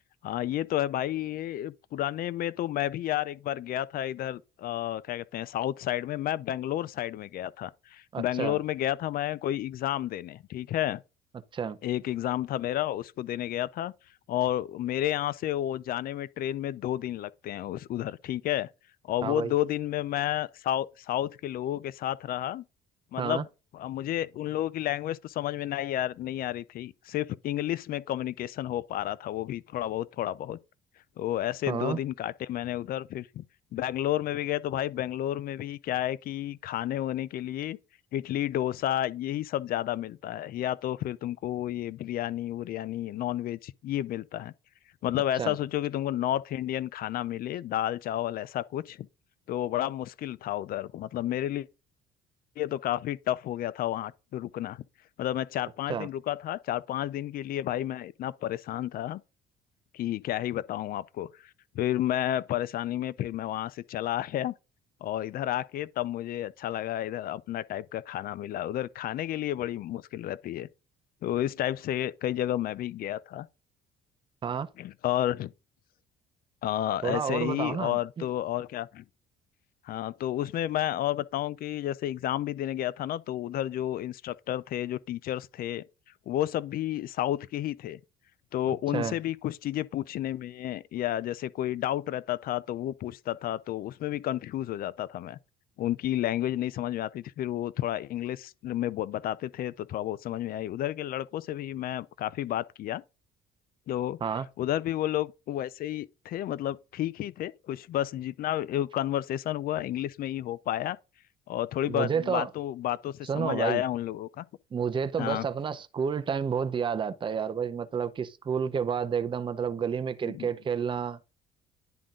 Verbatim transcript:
हाँ ये तो है भाई। ये पुराने में तो मैं भी यार एक बार गया था इधर, आ, क्या कहते हैं, साउथ साइड में, मैं बेंगलोर साइड में गया था। अच्छा। बेंगलोर में गया था मैं कोई एग्जाम देने, ठीक है। अच्छा। एक एग्जाम था मेरा, उसको देने गया था। और मेरे यहाँ से वो जाने में ट्रेन में दो दिन लगते हैं उस उधर, ठीक है। और हाँ वो भाई। दो दिन में मैं साउथ साउथ के लोगों के साथ रहा। हाँ। मतलब अब मुझे उन लोगों की लैंग्वेज तो समझ में नहीं आ नहीं आ रही थी, सिर्फ इंग्लिश में कम्युनिकेशन हो पा रहा था, वो भी थोड़ा बहुत थोड़ा बहुत। तो ऐसे दो हाँ। दिन काटे मैंने उधर। फिर बेंगलोर में भी गए तो भाई बेंगलोर में भी क्या है कि खाने वाने के लिए इडली डोसा यही सब ज्यादा मिलता है, या तो फिर तुमको ये बिरयानी उरियानी नॉन वेज ये मिलता है। मतलब अच्छा। ऐसा सोचो कि तुमको नॉर्थ इंडियन खाना मिले, दाल चावल ऐसा कुछ, तो बड़ा मुश्किल था उधर। मतलब मेरे लिए ये तो काफी टफ हो गया था वहाँ रुकना। मतलब मैं चार पांच अच्छा। दिन रुका था, चार पांच दिन के लिए भाई मैं इतना परेशान था कि क्या ही बताऊं आपको। फिर मैं परेशानी में फिर मैं वहां से चला आया। और इधर आके तब मुझे अच्छा लगा, इधर अपना टाइप का खाना मिला। उधर खाने के लिए बड़ी मुश्किल रहती है, तो इस टाइप से कई जगह मैं भी गया था। हाँ। और आ, थोड़ा ऐसे और बताओ ही ना। और तो और क्या। हाँ तो उसमें मैं और बताऊं कि जैसे एग्जाम भी देने गया था ना, तो उधर जो इंस्ट्रक्टर थे, जो टीचर्स थे, वो सब भी साउथ के ही थे। तो अच्छा। उनसे भी कुछ चीजें पूछने में, या जैसे कोई डाउट रहता था तो वो पूछता था, तो उसमें भी कंफ्यूज हो जाता था मैं। उनकी लैंग्वेज नहीं समझ में आती थी, फिर वो थोड़ा इंग्लिश में वो बताते थे तो थोड़ा बहुत समझ में आई। उधर के लड़कों से भी मैं काफी बात किया, तो हाँ। उधर भी वो लोग वैसे ही थे, मतलब ठीक ही थे कुछ, बस जितना कन्वर्सेशन हुआ इंग्लिश में ही हो पाया। और थोड़ी बात मुझे तो बातों बातों से सुनो समझ भाई, आया उन लोगों का। मुझे तो बस हाँ। अपना स्कूल टाइम बहुत याद आता है यार भाई। मतलब कि स्कूल के बाद एकदम मतलब गली में क्रिकेट खेलना,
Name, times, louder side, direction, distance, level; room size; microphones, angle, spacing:
voice 1, 0.2-11.0 11.8-13.9 14.3-18.7 19.1-22.6 23.1-23.5 23.7-30.6 31.2-33.4 33.7-37.8 38.1-44.5 45.0-49.1 49.5-51.7 52.6-54.8 55.2-59.2 59.9-61.3 61.7-64.5 65.0-70.7 71.2-73.5 74.8-75.5 76.6-79.0 79.8-85.9 86.3-88.0 88.5-95.4 95.8-103.0 103.9-104.2 104.6-111.0 111.5-114.5 115.2-115.5 120.2-120.5, left 12 dB, 60° left, 0.5 m, -31 dB
voice 2, 8.1-8.6 11.5-11.8 19.2-19.5 23.2-23.4 31.7-32.0 45.4-45.5 55.9-56.1 74.4-74.7 77.0-78.3 88.9-89.1 104.2-104.5 111.9-112.5 113.2-113.8 114.7-121.2, right 7 dB, 30° right, 0.7 m, -30 dB
10.5 x 3.8 x 3.7 m
cardioid pair, 110°, 17 cm